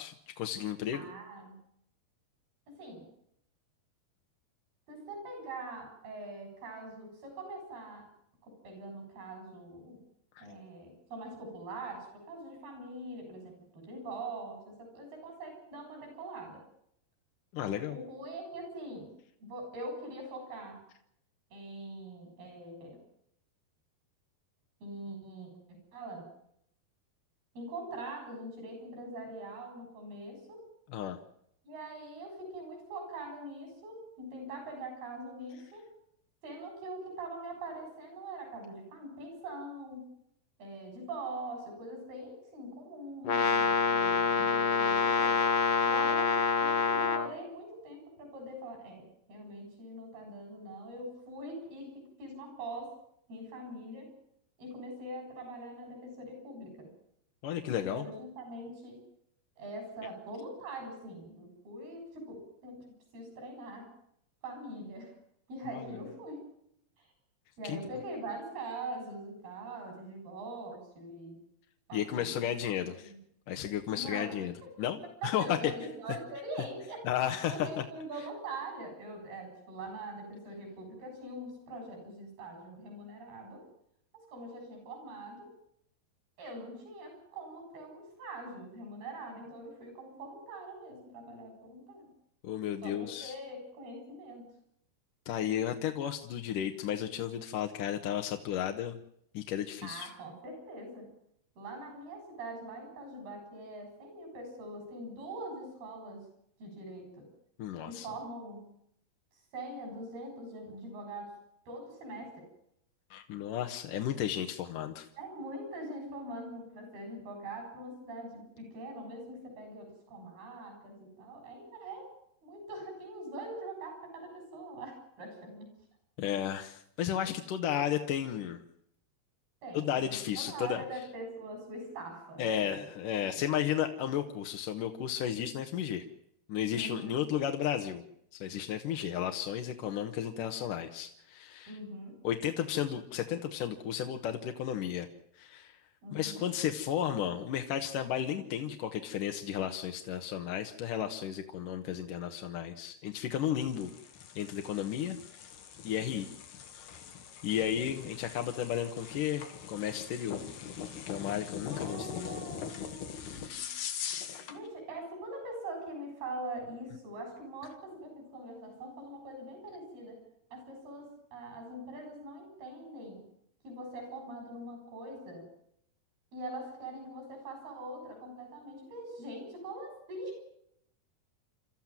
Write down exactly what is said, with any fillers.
de conseguir emprego? Ah, assim, se você pegar é, caso, se eu começar co- pegando caso é, que são mais populares, tipo caso de família, por exemplo, do divórcio, essas coisas, você consegue dar uma decolada. Ah, O legal. ruim é que, assim, vo- eu queria focar em, é, em, como é que fala? Em contratos, no direito empresarial no começo. Ah, E aí eu fiquei muito focada nisso, em tentar pegar caso nisso, sendo que o que estava me aparecendo era caso de fam- pensão, é, divórcio, coisas bem, assim, comuns no, no direito brasileiro. Então, eu demorei muito tempo para poder falar, é, realmente não está dando, não. Eu fui e fi- fiz uma pós em família e comecei a trabalhar na Defensoria Pública, olha que que legal. era justamente essa voluntário, assim. Eu fui, tipo, gente, eu preciso treinar família. E aí eu Olha. fui. E aí eu Que- peguei vários casos e tal, de divórcio e E aí começou a ganhar família. dinheiro. Aí você começou a ganhar Não, dinheiro. Não? eu ganhei só experiência, Ah, porque eu fui voluntária. Eu, é, tipo, lá na Defensoria Pública tinha uns projetos de estágio remunerado, mas como eu já tinha formado, eu não tinha como ter um estágio remunerado, então eu fui como voluntária mesmo, trabalhar voluntária. oh, meu Só por Deus. ter conhecimento. Tá aí, eu até gosto do direito, mas eu tinha ouvido falar que a área tava saturada e que era Ah, difícil. com certeza. Lá na minha cidade, lá em Itajubá, que é cem mil pessoas, tem duas escolas de direito que Nossa. formam cem a duzentos de advogados todo semestre. Nossa, é muita gente formando. É muita gente formando para ser advogado para uma cidade pequena, ou mesmo que você pegue outras comarcas e tal, ainda é muito. Tem uns dois advogados para cada pessoa lá, praticamente. É, mas eu acho que toda área tem. Toda Tem, área é tem. difícil. Toda Toda. área deve ter sua, sua estafa. É, é, você imagina o meu curso. só- O meu curso só existe na F M G. Não existe em nenhum Uhum, outro lugar do Brasil. Só existe na F M G, Relações Econômicas Internacionais. uhum, oitenta por cento, do- setenta por cento do curso é voltado para economia. Mas uhum. quando você forma, o mercado de trabalho nem entende qual que é a diferença de relações internacionais para relações econômicas internacionais. A gente fica num limbo entre economia e R I. E aí a gente acaba trabalhando com o quê? Comércio exterior, que é uma área que eu nunca gostei. Gente, é a segunda pessoa que me fala isso. Acho que uma outra pessoa que eu fiz conversação falou uma coisa bem parecida. As pessoas, a- as empresas não entendem que você é formado numa coisa e elas querem que você faça outra completamente. Eu falei, gente, como assim?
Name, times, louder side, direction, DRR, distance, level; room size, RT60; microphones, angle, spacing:
voice 1, 0.0-1.0 10.4-10.5 17.5-18.0 30.9-31.2 57.4-58.1 65.7-65.8 67.6-67.8 71.9-73.1 73.5-74.5 74.8-75.6 77.0-77.8 92.4-93.3 95.3-99.0 99.3-100.1 107.6-108.1 113.1-115.1 126.2-128.6 129.7-130.8 132.4-136.0 136.5-138.0 138.4-141.8 142.2-145.1 145.4-145.8 146.1-153.9 154.4-155.2 155.8-156.3 157.4-160.4 161.1-162.3, left 10 dB, 65° left, 5 dB, 2.6 m, -33 dB
voice 2, 0.9-1.6 2.7-3.0 4.9-8.1 8.4-10.0 10.4-16.6 17.9-19.1 19.4-20.8 21.5-23.0 24.8-26.3 27.5-30.6 31.6-35.9 36.4-40.1 40.6-45.4 45.8-51.9 52.2-52.9 53.3-54.1 54.6-56.9 57.9-59.0 59.6-62.8 63.1-63.9 64.4-65.1 65.5-66.4 67.0-67.1 67.6-71.4 71.9-72.5 72.9-73.2 73.9-74.5 75.2-77.0 77.5-83.6 84.3-85.5 86.4-92.1 92.8-94.5 99.8-101.1 101.6-106.2 106.6-107.3 107.9-108.6 109.5-111.3 111.7-112.5 115.2-122.1 122.4-125.7 129.6-132.9 133.4-133.5 136.8-137.2 141.7-142.2 146.0-146.4 161.7-163.7 164.5-170.2 170.5-173.2 173.6-175.5 176.3-180.4, right 1 dB, 75° right, 4 dB, 9.9 m, -43 dB
Brass instrument, 43.2-47.3, left 6 dB, 50° left, 2.2 m, -26 dB
sound 1, 153.6-164.6, left 8 dB, 85° left, 4.0 m, -42 dB
29.5 x 14.0 x 7.4 m, 0.72 s
omnidirectional pair, 4.5 m